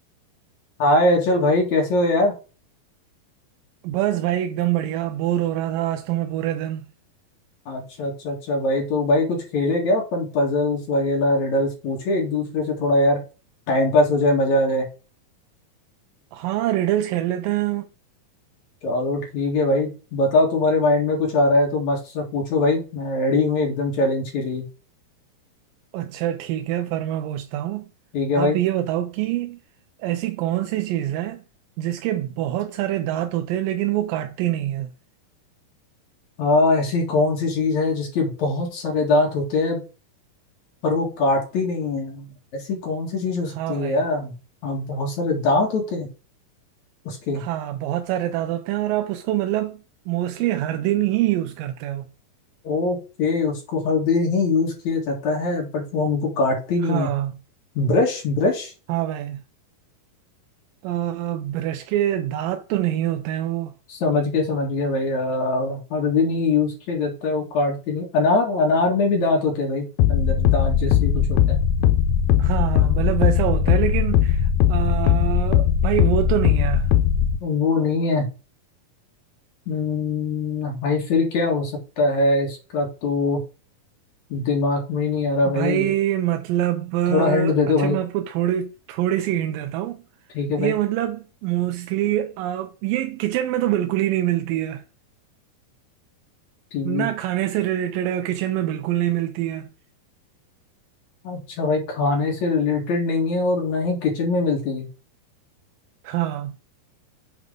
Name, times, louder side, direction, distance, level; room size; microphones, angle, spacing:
voice 1, 0.8-2.3 7.7-13.2 13.7-14.9 18.8-24.7 28.1-28.6 36.4-39.8 40.8-42.3 42.5-44.3 44.6-46.1 47.1-47.4 52.6-57.1 57.8-58.7 63.9-71.6 77.4-78.3 79.7-83.4 84.3-85.9 87.1-88.0 90.3-90.8 96.7-97.1 101.2-104.9, left 2 dB, 55° left, 2.7 m, -22 dB
voice 2, 3.8-6.9 16.3-17.9 25.9-27.9 28.4-29.6 30.0-31.4 31.8-34.9 43.5-44.1 47.4-52.1 56.8-57.3 58.9-59.4 60.8-63.7 72.4-76.9 85.4-90.0 90.6-94.8 96.8-99.7 106.0-106.6, right 13 dB, 80° right, 2.1 m, -25 dB
sound 1, 70.0-77.4, left 9 dB, 90° left, 2.5 m, -19 dB
7.5 x 4.7 x 3.7 m
omnidirectional pair, 4.2 m